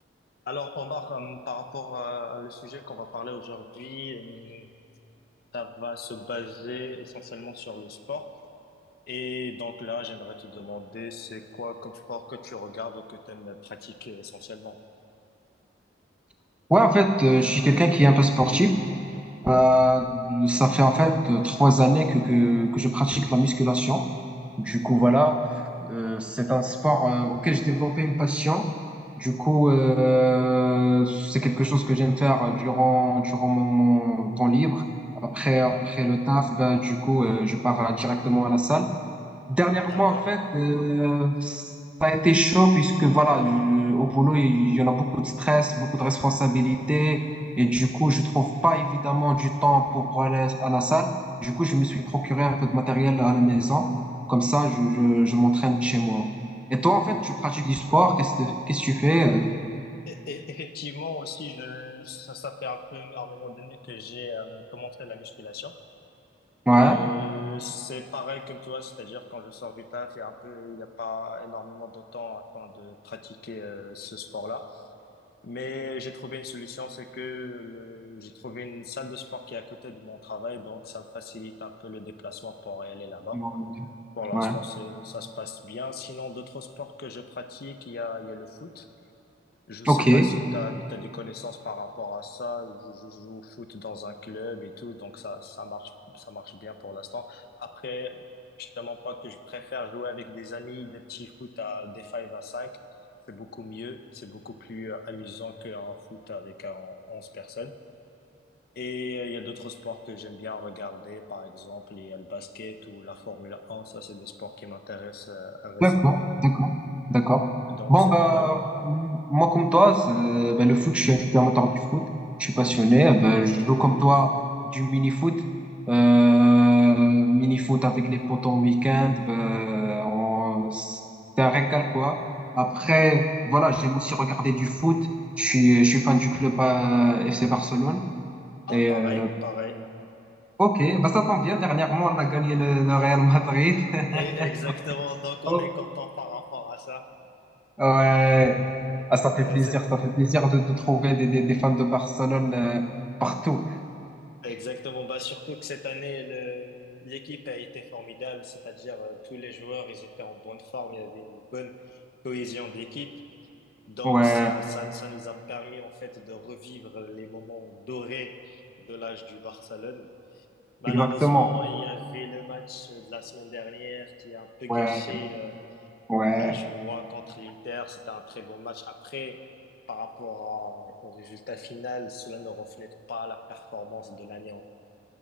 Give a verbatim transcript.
Alors, Omar, euh, par rapport à, le sujet qu'on va parler aujourd'hui, euh, ça va se baser essentiellement sur le sport. Et donc là, j'aimerais te demander, c'est quoi comme sport que tu regardes ou que tu aimes pratiquer essentiellement? Ouais, en fait, euh, je suis quelqu'un qui est un peu sportif. Euh, ça fait en fait euh, trois années que, que, que je pratique la musculation. Du coup, voilà, euh, c'est un sport euh, auquel j'ai développé une passion. Du coup, euh, c'est quelque chose que j'aime faire durant, durant mon temps libre. Après, après le taf, ben, du coup, euh, je pars directement à la salle. Dernièrement, en fait, euh, ça a été chaud puisque voilà, je- au boulot, il y en a beaucoup de stress, beaucoup de responsabilités, et du coup, je trouve pas évidemment du temps pour aller à la salle. Du coup, je me suis procuré un peu de matériel à la maison. Comme ça, je, je, je m'entraîne chez moi. Et toi, en fait, tu pratiques du sport, qu'est-ce que qu'est-ce que tu fais? euh Et- et- effectivement, aussi, je, ça, ça fait un peu à un moment donné que j'ai euh, commencé la musculation. Ouais, Et c'est pareil comme toi, c'est-à-dire quand je sors du taf, il y a un peu, il n'y a pas énormément de temps afin de pratiquer euh, ce sport-là. Mais j'ai trouvé une solution, c'est que euh, j'ai trouvé une salle de sport qui est à côté de mon travail, donc ça me facilite un peu le déplacement pour y aller là-bas. Pour ouais, l'instant, c'est- ça se passe bien. Sinon, d'autres sports que je pratique, il y a, il y a le foot. Je ok. sais pas si tu as, des connaissances par rapport à ça. Je, je joue au foot dans un club et tout, donc ça, ça marche, ça marche bien pour l'instant. Après, je ne te mens pas que je préfère jouer avec des amis, des petits foot à des cinq à cinq. C'est beaucoup mieux, c'est beaucoup plus euh, amusant qu'un foot avec euh, onze personnes. Et euh, il y a d'autres sports que j'aime bien regarder, par exemple, il y a le basket ou la Formule un, ça c'est des sports qui m'intéressent euh, D'accord, récemment. d'accord, d'accord. Donc Bon, c'est pas mal. bah, moi comme toi, c'est- bah, le foot, je suis un super amateur du foot. Je suis passionné. Bah, je joue comme toi du mini-foot. Euh, mini-foot avec les potes en week-end. Bah, on- c'est un régal, quoi. Après, voilà, j'aime aussi regarder du foot. Je suis, je suis fan du club euh, F C Barcelone. Ah, Et pareil, euh, pareil. ok, bah, ça tombe bien. Dernièrement, on a gagné le, le Real Madrid. Et- Exactement, donc on est content par rapport à ça. Ouais, ah, ça fait Donc plaisir, c'est ça fait plaisir de, de trouver des, des, des fans de Barcelone euh, partout. exactement, bah, surtout que cette année, le- l'équipe a été formidable, c'est-à-dire euh, tous les joueurs, ils étaient en bonne forme, il y avait une bonne cohésion d'équipe. Donc Ouais, ça, ça, ça nous a permis en fait de revivre les moments dorés de l'âge du Barcelone. Malheureusement, il y exactement. avait le match de la semaine dernière qui a un peu Ouais, gâché le, la ouais, joie contre l'Inter. C'était un très bon match. Après, par rapport au résultat final, cela ne reflète pas la performance de l'année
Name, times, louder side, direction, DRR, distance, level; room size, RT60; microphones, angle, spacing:
voice 1, 0.5-4.7 5.5-8.3 9.1-14.8 35.5-35.9 39.8-40.4 57.8-57.9 60.1-65.8 66.7-74.8 75.4-83.5 84.2-88.9 89.7-98.2 98.6-102.8 103.3-107.8 108.8-116.2 117.7-118.6 133.5-133.7 138.7-139.8 144.1-147.1 148.9-149.1 149.4-149.8 154.4-163.1 163.9-170.1 170.4-170.5 170.8-175.5 176.3-179.4 179.9-184.6, left 4 dB, 55° left, 9 dB, 0.5 m, -37 dB
voice 2, 16.7-18.8 19.4-24.1 24.6-25.4 25.9-28.7 29.2-34.9 35.2-38.9 39.5-41.6 42.0-47.2 47.6-51.1 51.4-53.9 54.3-56.3 56.7-59.5 66.7-67.0 83.3-83.6 84.3-84.6 89.8-90.3 115.8-116.8 117.1-117.5 117.9-118.6 118.8-122.0 122.4-124.4 124.7-125.3 125.9-131.0 131.4-132.2 132.6-135.0 135.4-138.0 138.7-139.3 140.6-144.5 145.5-145.6 147.8-148.7 149.1-152.9 153.2-153.7 164.0-164.5 170.9-171.5 174.7-175.0 176.1-176.6, right 1 dB, 5° right, 5 dB, 0.4 m, -21 dB
17.5 x 6.3 x 6.2 m, 2.7 s
head